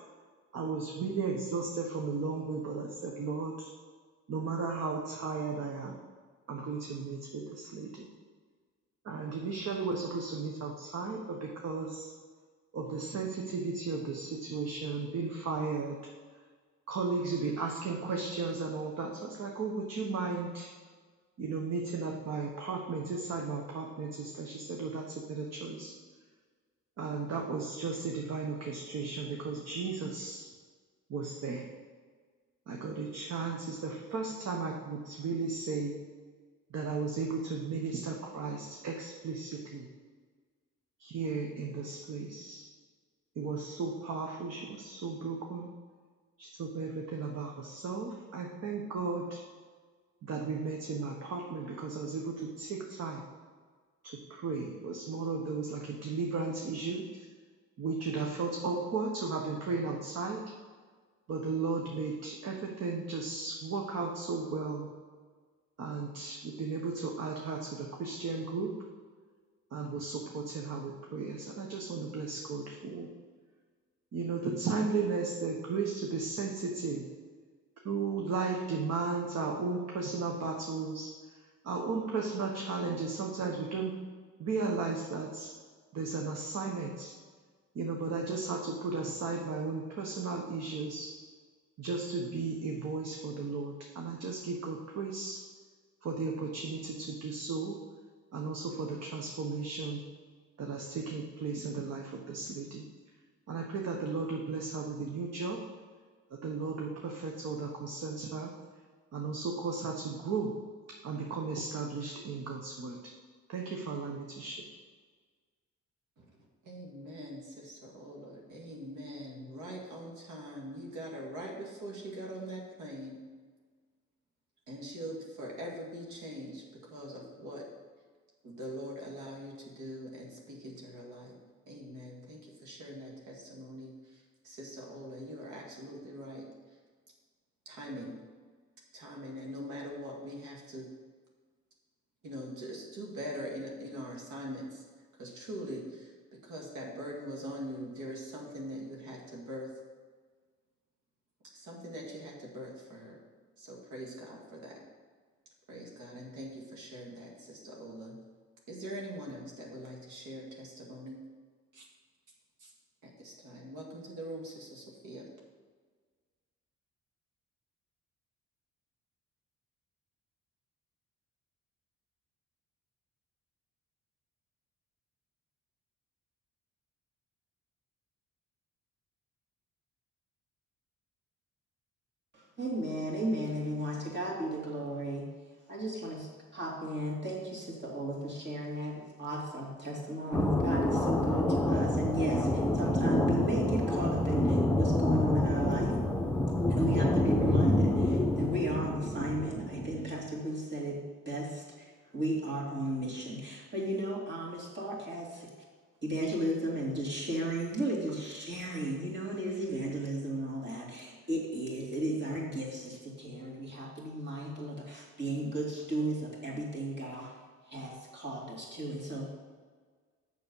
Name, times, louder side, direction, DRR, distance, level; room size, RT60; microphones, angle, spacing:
voice 1, 0.5-3.7 4.3-5.9 6.5-8.1 9.0-12.1 12.7-16.0 16.9-20.7 21.4-25.9 27.0-30.5 31.1-31.6 32.7-36.0 36.7-39.9 41.0-42.7 43.4-45.7 46.4-49.4 50.2-53.2 54.0-57.3 57.8-60.4 61.3-64.9 65.8-68.7 69.7-73.1 74.1-77.1 77.8-81.1 81.6-84.0 84.4-85.5 85.9-87.1 87.7-91.1 91.8-95.4 96.0-97.8 98.3-100.0 100.6-102.8 103.5-105.6 106.3-108.5 109.1-110.5 111.0-113.0 113.5-114.6, right 4 dB, 60° right, 1 dB, 1.1 m, -35 dB
voice 2, 116.6-123.2 124.7-127.6 128.4-131.3 131.7-133.9 134.4-136.5 137.7-138.1 138.9-140.9 142.2-144.8 145.2-146.1 146.4-149.7 151.5-153.2 153.6-154.8 155.7-158.1 158.7-161.2 161.7-161.9 162.6-162.7 163.0-165.3, equal, 75° right, -1 dB, 2.0 m, -43 dB
voice 3, 182.3-185.3 185.7-195.9 196.7-201.0 201.3-205.5 206.0-217.3 217.6-219.3, right 1 dB, 35° right, -2 dB, 2.6 m, -35 dB
sound 1, 190.3-200.2, left 1 dB, 5° left, 0.8 m, -28 dB
7.0 x 6.5 x 5.5 m, 1.5 s
cardioid pair, 90°, 30 cm